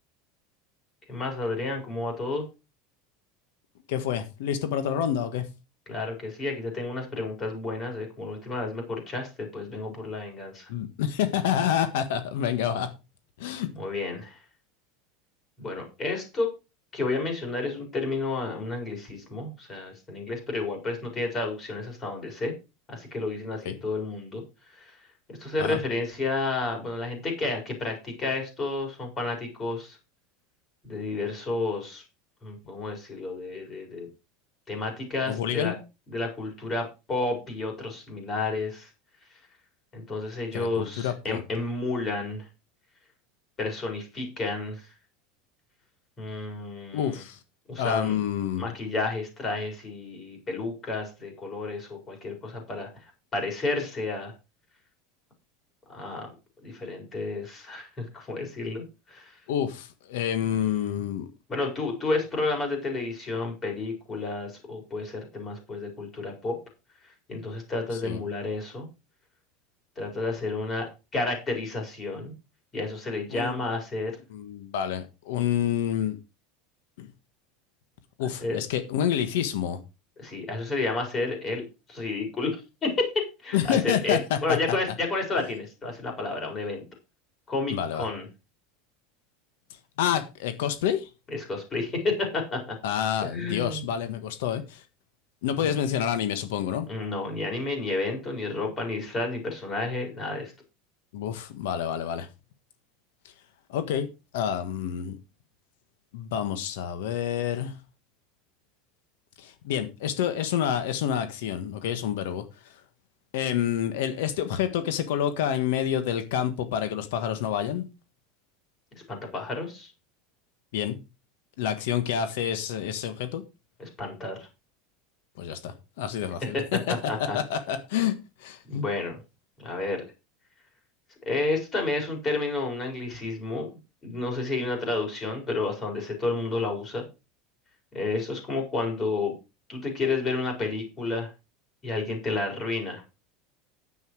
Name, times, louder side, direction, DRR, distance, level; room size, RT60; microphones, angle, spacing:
voice 1, 1.1-2.4 5.9-10.7 13.7-14.4 15.6-16.5 16.9-22.5 22.9-24.4 24.7-24.9 25.3-30.0 30.8-32.0 32.4-34.1 34.7-35.8 36.1-38.9 39.9-42.5 43.6-44.8 46.2-47.2 47.7-48.2 48.6-52.9 53.3-54.3 55.9-56.3 56.6-59.4 60.5-61.0 61.5-66.6 67.3-68.9 70.0-70.9 71.1-72.3 72.7-74.2 78.2-78.6 80.2-81.6 81.9-86.8 87.5-88.2 91.3-92.8 93.2-93.9 95.5-95.7 96.9-100.5 118.9-119.9 123.8-124.5 126.5-126.6 126.9-127.4 128.7-129.2 129.6-130.0 131.3-133.7 134.0-137.1 137.9-139.3 139.7-141.3 141.8-143.0, left 3 dB, 20° left, 2 dB, 4.6 m, -31 dB
voice 2, 3.9-5.4 10.7-12.9 13.4-13.7 23.6-23.7 25.6-25.8 35.3-35.8 40.5-41.4 46.9-47.4 47.8-48.7 59.5-61.3 68.0-68.2 73.3-73.5 74.3-76.2 77.0-77.1 78.2-79.8 83.5-84.6 87.7-88.0 90.0-91.1 92.8-94.8 95.4-96.9 101.1-102.3 103.7-104.1 104.3-105.2 106.1-107.7 109.4-112.4 113.3-117.8 120.7-121.0 121.6-123.4 125.4-126.6 126.9-127.0 127.3-128.1 128.4-128.9, left 9 dB, 80° left, 10 dB, 1.5 m, -28 dB
9.9 x 8.3 x 4.7 m, 0.28 s
supercardioid pair, 170°, 0 cm